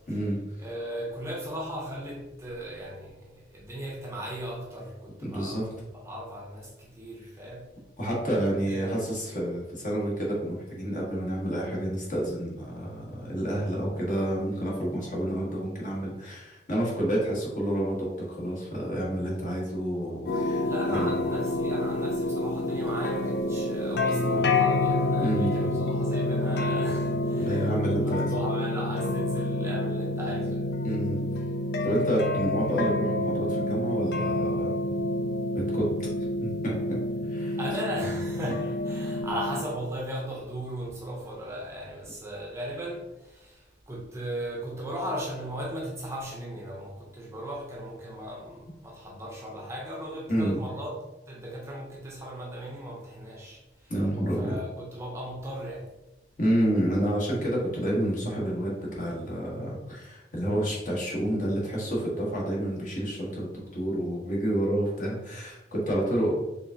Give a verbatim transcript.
امم. آه، الكلية بصراحة خلت آه، يعني الدنيا اجتماعية أكتر، كنت بالظبط. ب- بتعرف على ناس كتير، فاهم. وحتى يعني آه، حاسس في في ثانوي كده كنا محتاجين قبل ما نعمل أي حاجة نستأذن آه، الأهل أو كده. ممكن أخرج مع أصحابي النهاردة، ممكن أعمل. إنما في الكلية تحس كله رمى طوبتك خلاص، فاعمل اللي أنت عايزه. لا أنا عن نفسي أنا عن نفسي بصراحة الدنيا معايا ما كانتش ألطف من المرحلة دي، يعني أنا أهلي امم. كانوا بصراحة سايبينها. أيوة، اعمل اللي أنت عايزه. مفتوحة معايا، لا عايز تنزل اعمل اللي أنت عايزه يعني. امم. طب أنت كنت من النوع بقى اللي بيروح المحاضرات في الجامعة ولا بتكت؟ أنا على حسب والله، بياخدوا حضور وانصراف ولا لا يعني، بس غالبا كنت كنت بروح علشان المواد ما تتسحبش مني. لو ما كنتش بروح كان ممكن ما ما اتحضرش ولا حاجه، ولو غبت ثلاث امم. مرات الدكاتره ممكن تسحب الماده مني ما امتحناش، يا نهار أبيض. فكنت ببقى مضطر يعني. امم. أنا عشان كده كنت دايما مصاحب الواد بتاع اللي هو ش- بتاع الشؤون ده، اللي تحسه في الدفعة دايما بيشيل شنطة الدكتور وبيجري وراه وبتاع. كنت على طول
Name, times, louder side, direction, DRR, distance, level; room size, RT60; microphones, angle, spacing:
voice 1, 0.1-0.4 5.2-5.6 8.0-21.1 22.7-22.8 25.2-25.5 27.4-28.3 30.8-31.2 31.8-34.7 35.5-36.1 36.4-37.0 37.3-37.6 50.3-50.6 53.9-54.6 56.4-66.3, right 1 dB, 45° left, -4 dB, 1.3 m, -29 dB
voice 2, 0.6-7.7 8.7-9.1 20.6-27.7 28.0-30.7 37.6-51.0 51.3-53.9 54.4-55.9, equal, 15° right, -2 dB, 0.6 m, -37 dB
sound 1, 20.3-39.6, left 2 dB, 60° left, 0.4 m, -28 dB
4.8 x 3.4 x 2.7 m, 0.99 s
head